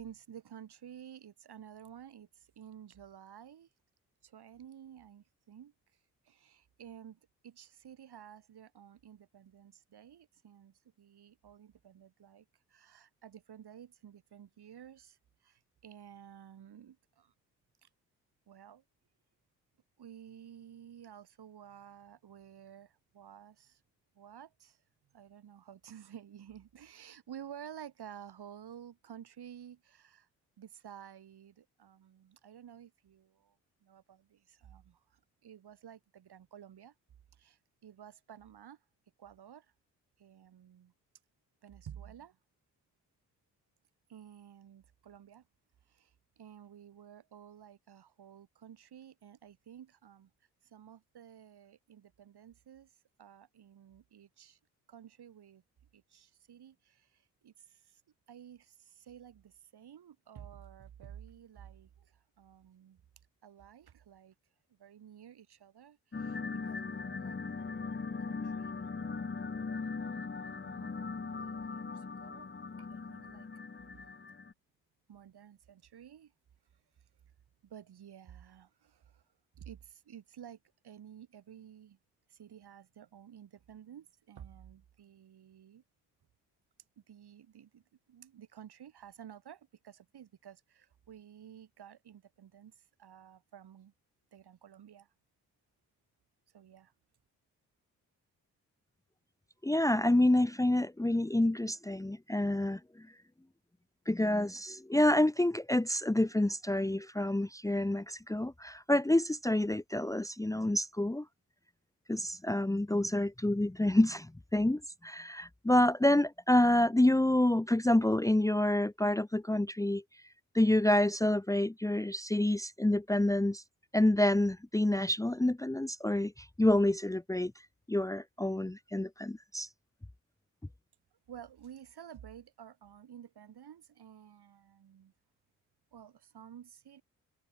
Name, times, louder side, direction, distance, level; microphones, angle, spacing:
voice 1, 0.0-3.7 4.2-5.7 6.2-17.3 17.8-17.9 18.5-18.8 20.0-23.8 24.1-24.8 25.1-30.3 30.6-33.6 33.8-36.9 37.3-38.8 39.2-39.7 40.2-40.9 41.6-42.4 44.1-45.5 45.9-50.3 50.6-52.9 53.2-54.6 54.9-55.6 55.9-58.0 58.3-63.0 63.4-64.3 64.8-67.8 68.3-68.7 69.0-69.3 70.0-72.5 72.9-73.5 74.0-74.1 75.1-76.3 77.6-79.2 79.5-80.6 80.8-82.0 82.3-85.8 87.0-93.9 94.3-95.1 96.5-96.9 131.3-135.1 135.9-137.0, right 9 dB, 65° right, 7.0 m, -53 dB
sound 1, 66.1-74.5, left 4 dB, 25° left, 1.6 m, -39 dB
voice 2, 99.6-102.8 104.1-111.2 112.1-120.0 120.5-123.6 123.9-127.5 127.9-129.7, left 1 dB, 10° left, 1.0 m, -28 dB
hypercardioid pair, 40°, 42 cm